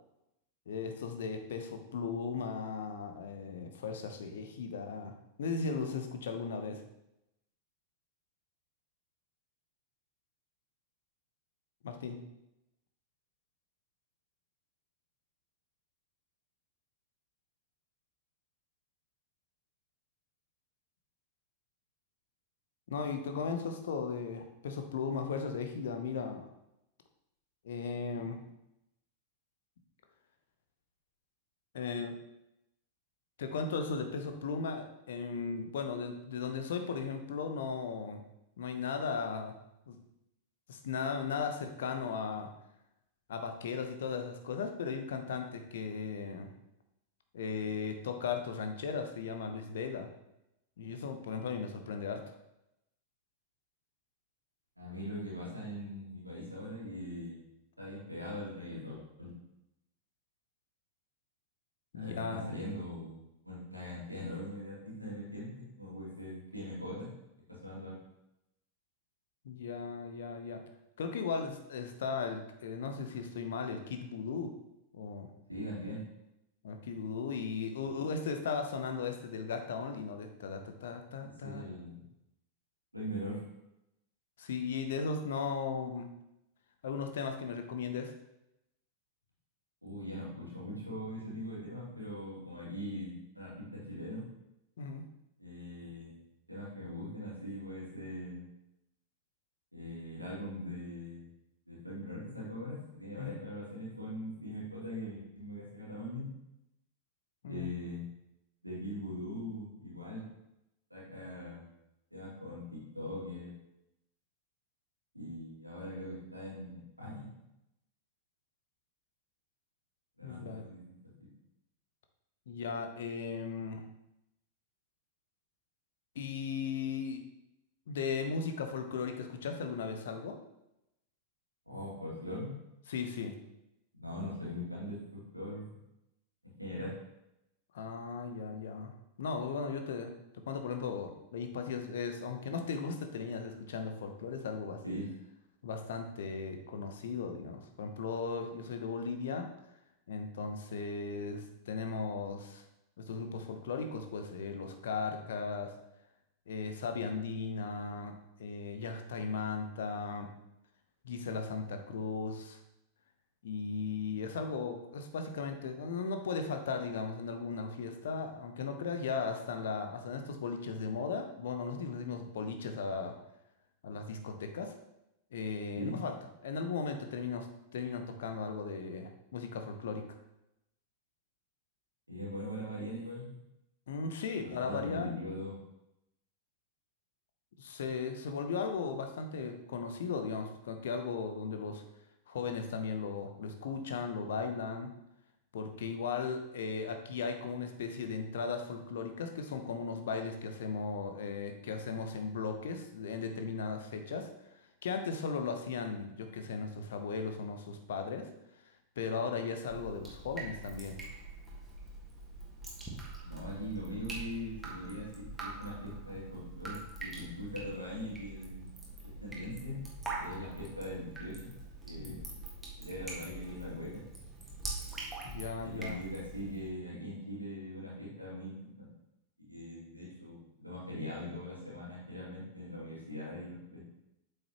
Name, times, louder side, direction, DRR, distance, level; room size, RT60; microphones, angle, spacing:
voice 1, 0.7-5.1 5.4-6.8 11.8-12.2 22.9-26.5 27.6-28.4 31.7-32.1 33.4-38.2 38.6-39.6 39.9-40.0 40.7-42.5 43.3-46.5 47.3-50.1 50.8-52.2 61.9-62.5 69.4-70.6 71.0-74.5 74.9-75.3 76.6-81.7 84.4-86.1 86.8-88.1 94.8-95.0 103.2-103.4 107.4-107.7 120.2-120.6 122.5-123.9 126.1-127.2 127.9-130.4 132.9-133.3 137.7-138.9 139.2-144.8 145.6-149.5 150.1-152.6 153.0-155.7 156.5-160.3 161.0-162.6 163.4-173.2 173.8-174.7 175.3-176.1 176.4-180.1 183.9-185.1 187.6-191.8 192.3-194.9 195.5-204.3 204.8-208.3 209.0-211.0 225.2-226.0, left 5 dB, 60° left, 6 dB, 0.8 m, -37 dB
voice 2, 54.8-57.4 57.8-59.3 61.9-63.2 63.4-67.1 67.5-68.0 75.5-76.0 77.8-77.9 81.2-82.0 82.9-83.4 89.8-94.3 95.4-96.2 96.5-98.5 99.7-101.3 101.7-106.3 107.5-108.0 108.6-110.2 110.9-111.6 112.1-113.5 115.1-117.3 120.2-120.8 131.7-132.6 133.9-135.7 136.6-137.0 144.8-145.1 175.8-176.0 182.1-183.4 184.4-185.6 213.2-218.7 219.0-219.8 220.2-221.5 221.8-222.3 222.8-224.0 225.6-228.9 229.4-233.8, left 1 dB, 85° right, -5 dB, 2.5 m, -41 dB
Drip, 209.7-226.7, right 2 dB, 10° right, 1.8 m, -44 dB
8.1 x 6.6 x 3.0 m, 0.85 s
figure-of-eight pair, 90°, 0 cm